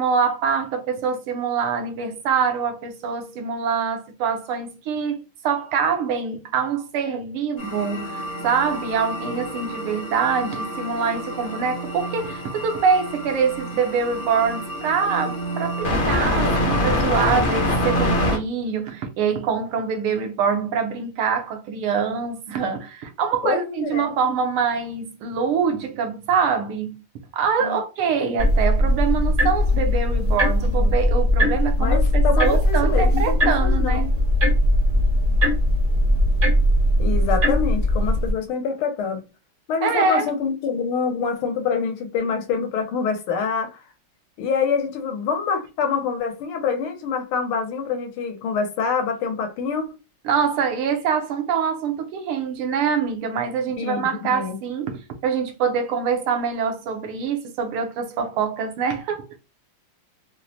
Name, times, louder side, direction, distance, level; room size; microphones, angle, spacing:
voice 1, 0.0-27.0 27.3-34.1 39.8-40.3 50.2-59.4, right 6 dB, 80° right, 1.6 m, -24 dB
sound 1, 7.6-18.4, left 1 dB, 60° left, 0.5 m, -26 dB
voice 2, 23.4-24.2 27.6-27.8 30.7-31.0 31.8-34.0 37.0-39.2 39.7-43.8 44.4-49.9 53.8-54.6, left 6 dB, 80° left, 1.6 m, -26 dB
sound 2, 28.4-38.3, left 1 dB, 40° right, 0.7 m, -19 dB
4.6 x 2.1 x 2.6 m
omnidirectional pair, 2.4 m